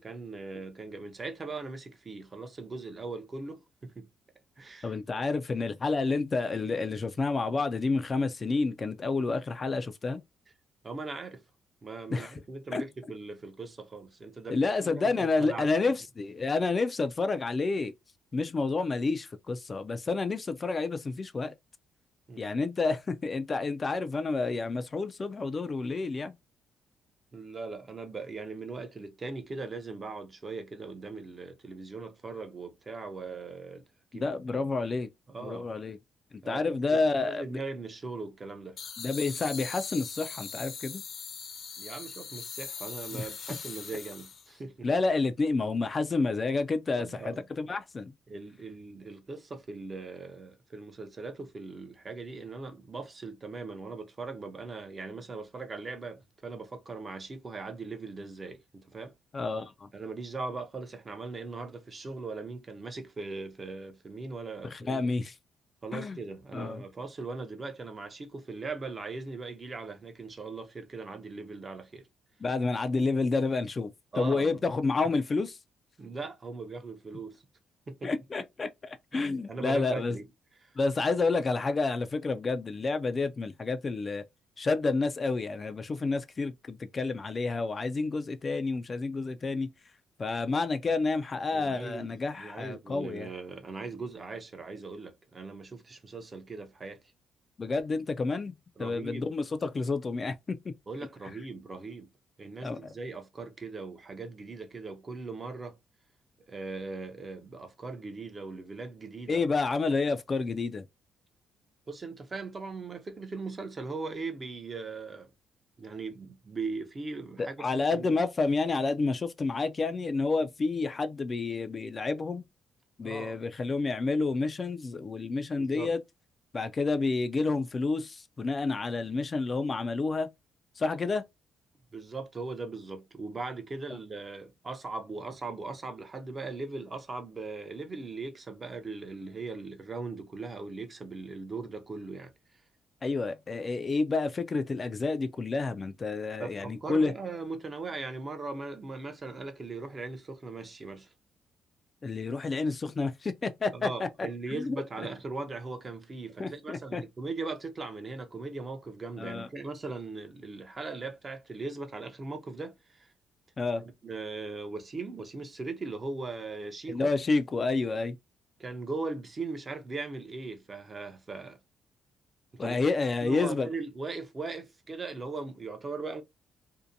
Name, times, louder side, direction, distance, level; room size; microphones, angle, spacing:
voice 1, 0.0-4.1 4.6-5.0 10.8-11.4 11.8-15.9 22.3-22.6 27.3-33.8 34.1-34.3 34.5-35.0 35.3-35.7 36.4-38.8 41.8-44.9 46.9-47.4 48.3-59.1 59.9-65.1 65.8-72.1 74.1-74.5 76.0-77.4 77.9-78.1 79.1-80.2 80.6-80.8 91.5-97.0 98.8-99.3 100.9-102.1 102.4-105.8 106.5-109.4 111.9-115.3 115.8-118.2 123.0-123.4 125.6-125.9 131.9-142.3 146.4-151.1 153.7-163.1 163.8-167.1 168.6-171.6 172.5-172.8 173.2-176.2, right 3 dB, 35° right, 0.6 m, -39 dB
voice 2, 4.8-10.2 12.1-12.3 12.7-12.8 14.5-17.9 18.3-21.5 22.4-26.3 34.1-35.1 35.4-36.0 36.5-37.6 39.0-41.0 43.1-43.2 44.8-48.1 59.3-59.9 64.7-65.3 65.9-66.2 66.5-66.8 72.4-73.9 74.2-75.6 78.0-80.1 80.8-84.2 84.6-89.7 90.2-93.3 97.6-100.7 102.6-102.9 109.3-110.9 117.4-122.4 123.0-126.0 126.5-130.3 130.8-131.2 143.0-147.1 152.0-154.1 154.5-154.8 156.4-157.0 159.2-159.5 163.6-163.8 166.9-168.2 172.6-173.7, left 3 dB, 35° left, 0.3 m, -29 dB
sound 1, 38.8-44.5, left 6 dB, 60° left, 0.7 m, -41 dB
2.6 x 2.1 x 2.5 m
cardioid pair, 90°, 0 cm